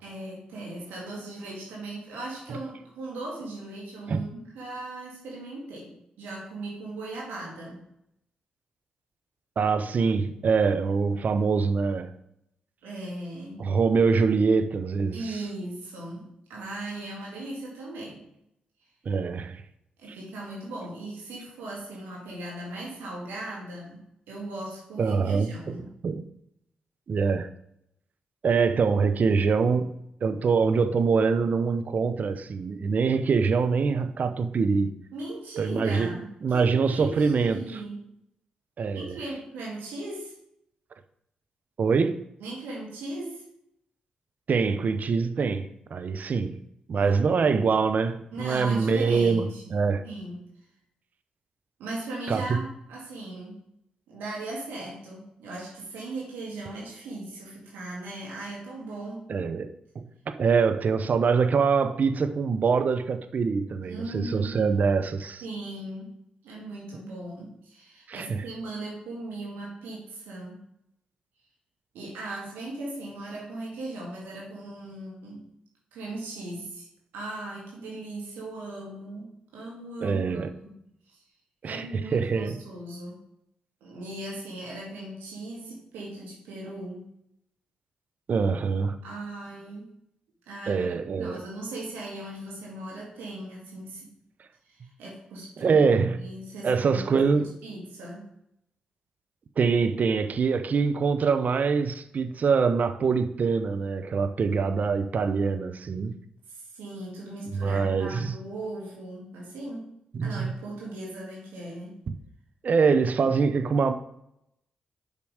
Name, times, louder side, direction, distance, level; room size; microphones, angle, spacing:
voice 1, 0.0-7.8 12.8-13.7 15.1-18.2 20.0-25.9 35.1-38.0 38.9-40.3 42.4-43.4 46.9-47.5 48.3-50.5 51.8-53.6 54.1-59.2 63.8-64.9 65.4-66.1 66.4-70.6 71.9-75.5 75.9-76.9 77.1-80.8 81.1-81.2 81.6-83.2 83.8-87.1 89.0-89.9 90.5-94.1 94.6-98.3 106.5-109.9 110.2-112.0, right 2 dB, 80° right, 2.3 m, -38 dB
voice 2, 9.6-12.1 13.6-15.2 19.0-19.6 20.1-20.2 25.0-26.2 27.1-27.5 28.4-34.9 35.6-36.1 36.4-37.8 38.8-39.2 41.8-42.2 44.5-46.6 46.9-50.0 52.3-52.6 59.3-60.1 60.4-65.4 68.1-68.4 80.0-80.5 81.6-82.6 88.3-89.0 90.7-91.4 95.6-96.3 96.6-97.6 99.6-106.1 107.5-108.4 110.1-110.5 112.6-113.9, right 5 dB, 55° right, 0.8 m, -24 dB
7.3 x 5.8 x 5.0 m
hypercardioid pair, 40°, 3 cm